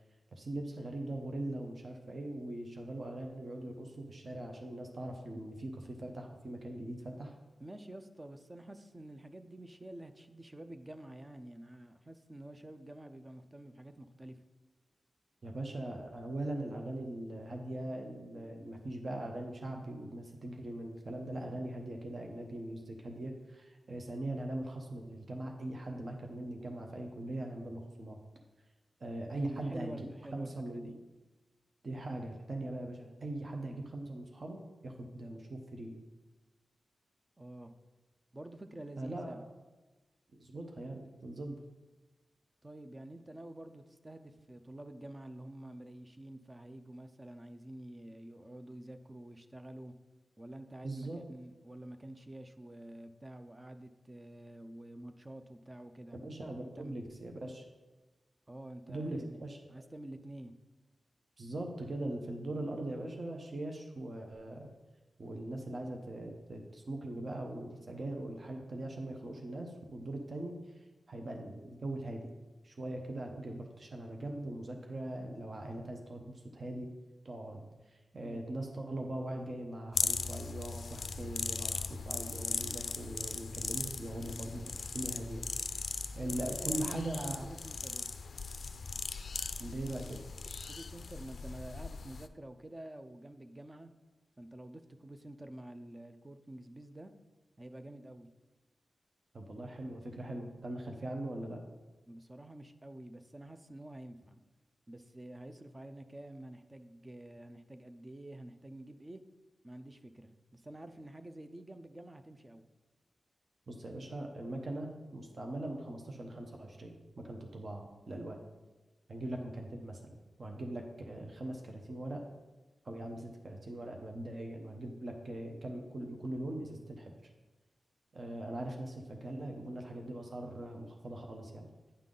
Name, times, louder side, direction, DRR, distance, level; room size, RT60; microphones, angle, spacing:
voice 1, 0.4-7.3 15.4-28.2 29.0-30.1 30.3-30.9 31.8-36.0 39.0-39.4 40.4-41.6 50.8-51.2 56.2-57.6 58.9-59.6 61.4-64.7 65.2-70.6 71.1-72.3 72.6-76.9 77.2-85.9 86.2-87.4 89.6-90.2 99.3-101.6 113.7-118.4 119.1-122.2 122.8-127.1 128.1-131.7, right 1 dB, 45° right, 2 dB, 0.8 m, -41 dB
voice 2, 7.6-14.4 29.3-30.9 37.4-37.7 38.3-39.4 42.6-49.9 50.4-56.2 56.6-57.0 58.5-59.4 59.7-60.5 78.1-78.4 86.3-88.1 90.6-93.9 94.4-97.1 97.6-98.3 102.1-104.4 104.9-109.2 109.6-112.7, right 1 dB, 20° right, 8 dB, 0.5 m, -49 dB
sound 1, 79.9-92.3, left 4 dB, 60° left, 0.4 m, -38 dB
9.8 x 5.6 x 3.8 m, 1.2 s
wide cardioid pair, 155°, 0 cm